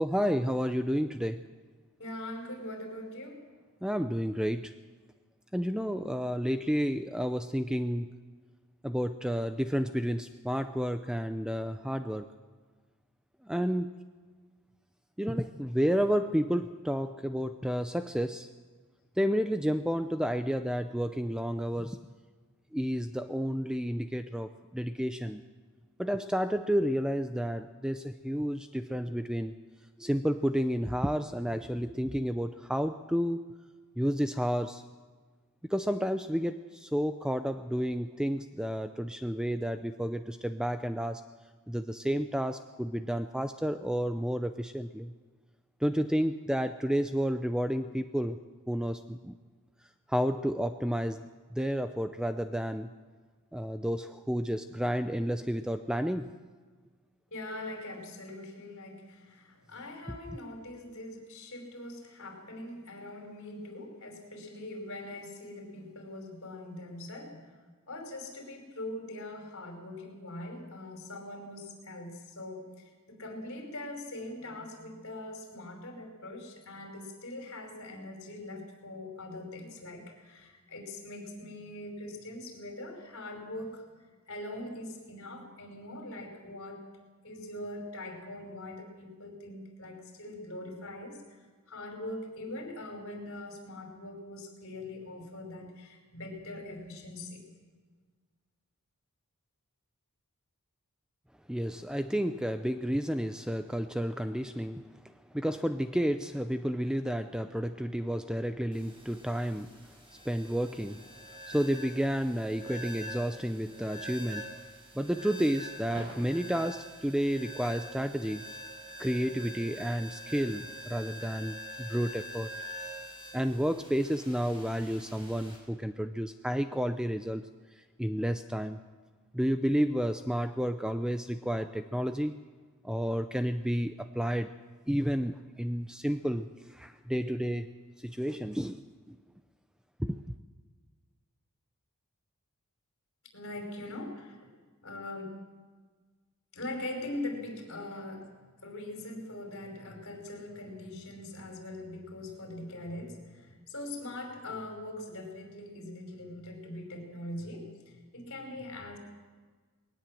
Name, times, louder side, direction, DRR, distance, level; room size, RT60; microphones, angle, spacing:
voice 1, 0.0-1.4 3.8-4.7 5.5-8.1 8.8-12.3 13.4-14.0 15.2-18.5 19.2-22.0 22.7-25.4 26.0-29.5 30.0-33.4 34.0-34.8 35.7-41.2 41.7-45.1 45.8-48.4 48.7-49.4 50.1-51.2 51.5-52.9 53.5-56.3 60.1-60.2 101.5-104.8 105.3-109.9 110.3-111.1 111.5-114.5 115.0-118.4 119.0-122.5 123.3-127.4 128.0-128.8 129.3-132.4 132.8-134.5 134.9-137.7 138.0-139.2 140.0-140.3, equal, 5° right, 9 dB, 0.5 m, -31 dB
voice 2, 2.0-3.4 57.3-67.5 67.9-72.7 73.1-91.2 91.7-97.4 143.3-144.4 144.8-145.3 146.5-148.3 148.6-159.0, left 1 dB, 65° left, 3 dB, 5.3 m, -42 dB
sound 1, 108.7-125.6, equal, 25° right, 6.1 m, -45 dB
20.5 x 18.5 x 7.7 m, 1.4 s
head